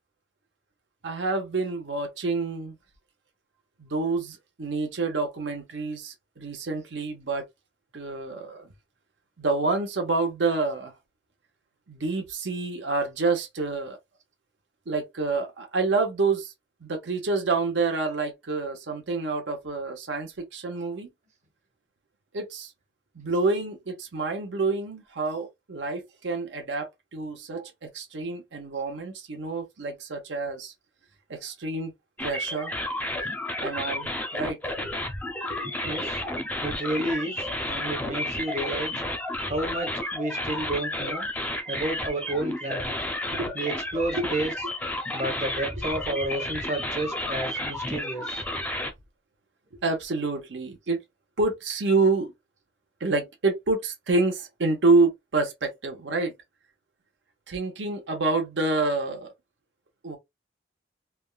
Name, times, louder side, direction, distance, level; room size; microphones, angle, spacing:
voice 1, 1.0-2.8 3.8-7.5 7.9-8.7 9.4-10.9 11.9-14.0 14.9-16.5 16.8-21.1 22.3-22.7 23.1-30.7 31.3-31.9 32.2-32.7 33.6-35.0 35.4-36.1 43.3-43.5 44.1-44.3 49.8-51.0 51.4-52.3 53.0-56.3 57.5-59.3 60.0-60.2, right 3 dB, 80° right, 0.8 m, -28 dB
sound 1, 32.2-48.9, left 1 dB, 10° left, 0.5 m, -32 dB
voice 2, 35.8-36.2 36.6-38.9 39.5-41.3 41.7-42.9 43.5-44.7 45.1-48.4, right 1 dB, 40° right, 0.9 m, -31 dB
3.4 x 2.2 x 2.3 m
head